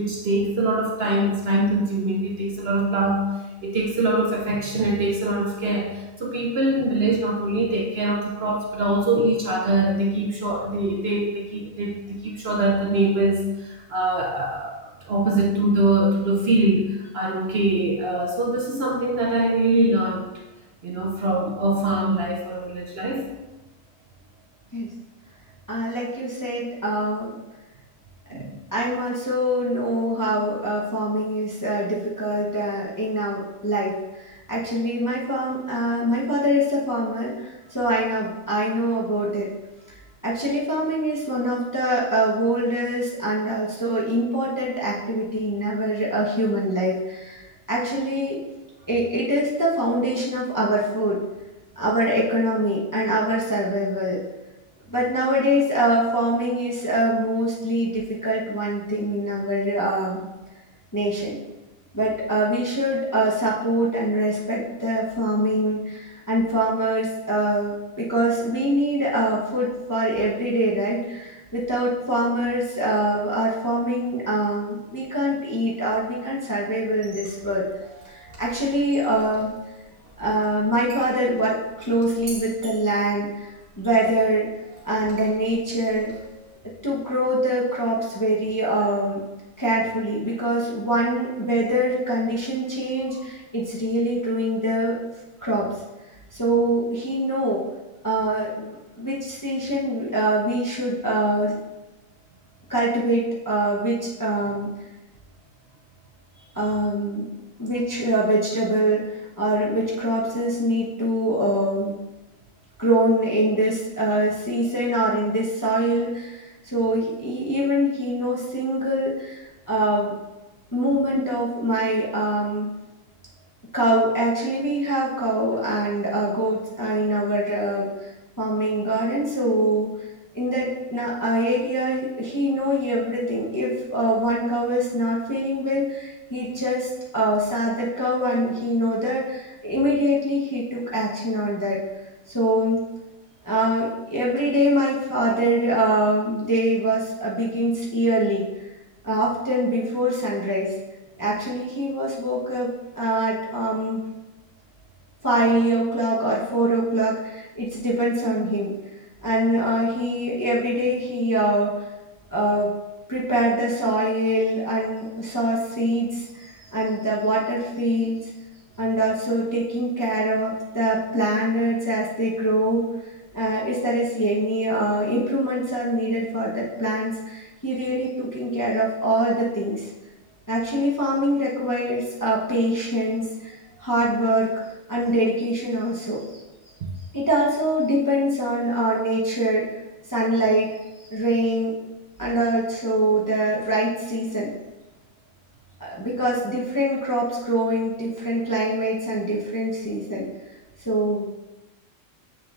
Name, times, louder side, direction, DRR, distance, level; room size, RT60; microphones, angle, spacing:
voice 1, 0.0-3.3 3.6-20.3 20.8-23.3 28.3-28.6 93.1-93.2 121.1-121.2 132.7-132.8, right 2 dB, 55° right, 0 dB, 0.8 m, -23 dB
voice 2, 25.7-27.4 28.7-39.5 40.2-48.4 48.9-51.2 51.8-54.2 54.9-60.3 60.9-61.4 61.9-77.7 78.0-79.6 80.2-83.5 83.8-84.5 84.8-86.1 86.8-89.2 89.6-95.0 95.4-95.7 96.3-97.6 98.0-101.6 102.7-104.7 106.5-107.3 107.6-111.9 112.8-120.1 120.7-122.7 123.7-128.1 128.4-129.9 130.3-141.8 142.3-142.8 143.4-148.5 149.0-150.7 151.2-154.0 155.2-158.7 159.2-161.8 162.3-162.7 163.1-168.2 168.8-179.9 180.5-184.5 184.9-186.4 187.1-189.8 190.1-191.7 192.2-194.5 195.8-200.3 200.8-201.3, right 1 dB, 15° left, -6 dB, 0.8 m, -24 dB
Squeak, 77.0-86.5, right 1 dB, 75° right, 2.1 m, -46 dB
7.2 x 5.9 x 2.5 m, 1.1 s
omnidirectional pair, 1.4 m